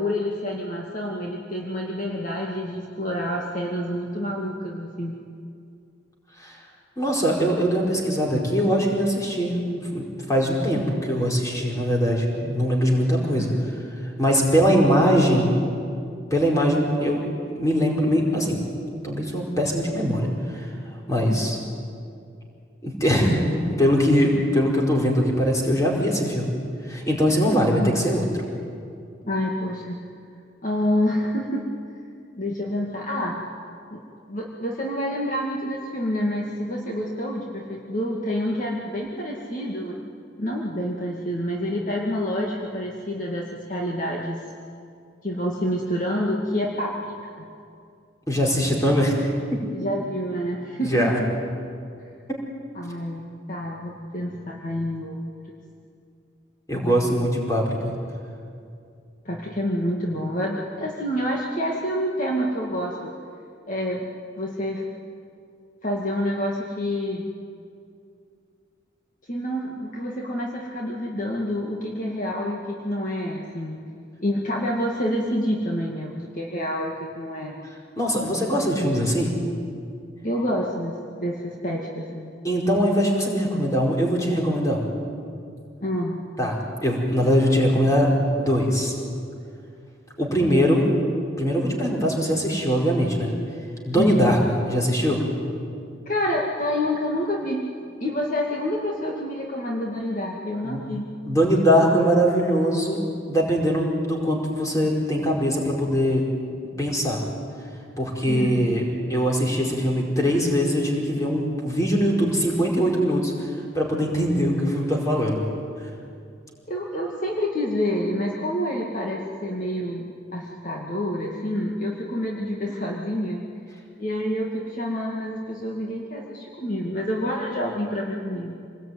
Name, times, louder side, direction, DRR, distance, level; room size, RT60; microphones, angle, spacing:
voice 1, 0.0-5.2 21.3-21.4 27.5-27.9 29.2-30.0 30.6-31.7 32.4-33.4 33.9-34.0 34.3-40.0 40.4-44.4 45.2-47.5 49.7-51.3 52.7-55.2 55.5-55.6 59.2-63.1 63.7-64.0 64.4-64.8 65.8-67.3 69.3-73.8 74.2-77.6 80.2-82.3 85.8-86.2 94.0-94.4 96.1-97.7 98.0-101.1 108.3-108.7 116.7-123.4 124.0-128.6, equal, 40° left, -2 dB, 2.2 m, -28 dB
voice 2, 7.0-13.5 14.2-15.5 16.3-17.3 17.5-18.6 19.0-20.7 21.1-21.6 22.8-26.6 26.8-28.2 48.3-49.6 50.8-51.2 56.7-57.9 78.0-79.3 82.4-84.9 86.4-88.9 90.2-90.9 91.4-93.3 93.8-94.4 94.7-95.2 100.6-100.8 101.3-103.0 103.3-106.2 106.8-107.2 108.0-113.3 113.7-115.4 115.8-115.9, equal, 15° left, -2 dB, 4.8 m, -22 dB
26.5 x 20.0 x 9.6 m, 2.4 s
head